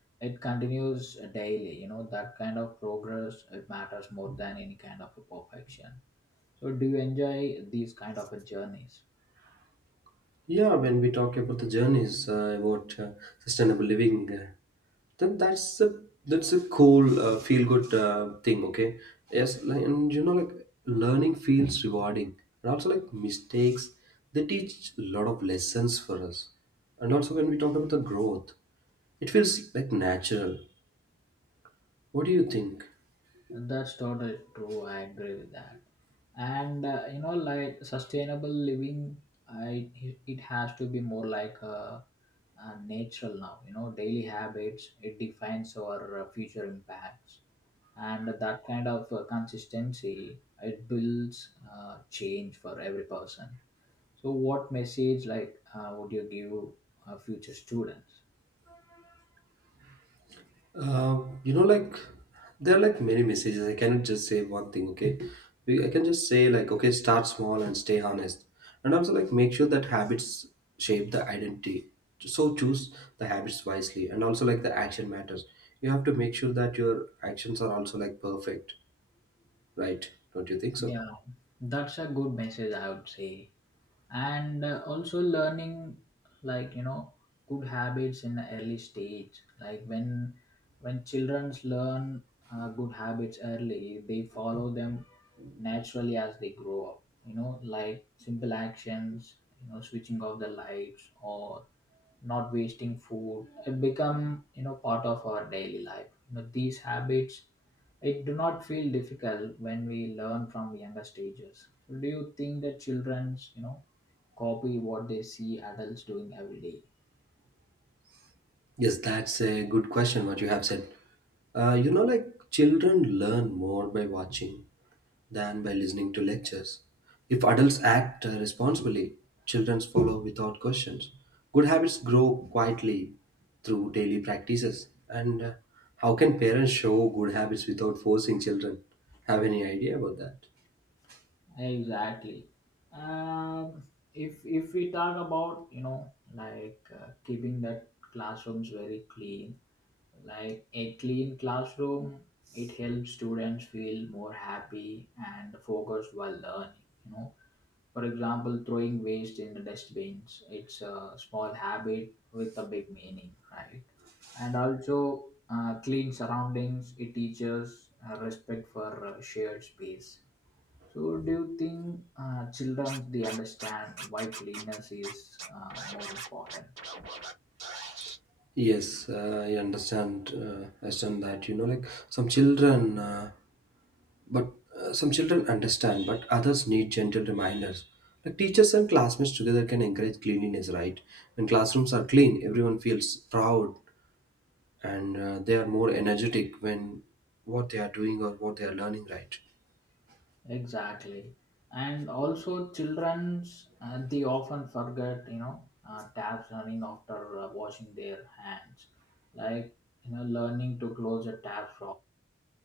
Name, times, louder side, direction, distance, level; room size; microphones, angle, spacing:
voice 1, 0.2-6.0 6.6-9.0 33.5-35.8 36.3-39.2 39.5-42.0 42.6-47.4 48.0-53.6 54.2-56.7 57.0-58.2 58.7-59.2 80.8-81.3 81.6-83.5 84.1-86.0 86.4-87.1 87.5-90.4 90.8-92.2 92.5-95.3 95.6-97.0 97.2-99.3 99.6-101.6 102.2-107.4 108.0-113.8 114.4-116.8 141.5-142.5 142.9-143.8 144.1-147.9 148.1-149.6 150.1-152.2 152.5-156.8 157.0-157.3 157.9-163.8 164.3-170.2 170.9-176.7 200.4-201.3 201.7-208.9 209.3-209.7 210.0-211.9, equal, 15° left, 0.7 m, -35 dB
voice 2, 10.5-14.5 15.2-22.3 22.6-23.9 24.3-26.5 27.0-28.5 29.2-30.6 32.1-32.9 33.5-33.6 60.7-70.5 70.8-71.9 72.2-75.4 75.8-78.6 79.8-80.9 95.4-95.5 118.8-120.9 121.5-124.6 125.3-126.8 127.3-129.1 129.5-131.1 131.5-133.2 133.6-135.6 136.0-138.8 139.3-140.4 164.2-164.4 178.6-183.3 184.3-187.9 188.2-193.8 194.8-197.0 197.5-199.2, right 2 dB, 50° right, 1.0 m, -27 dB
Scratching (performance technique), 172.8-173.7 174.0-174.8 175.0-175.1 175.4-177.3 177.6-178.2, right 4 dB, 85° right, 1.4 m, -40 dB
2.9 x 2.1 x 2.6 m
head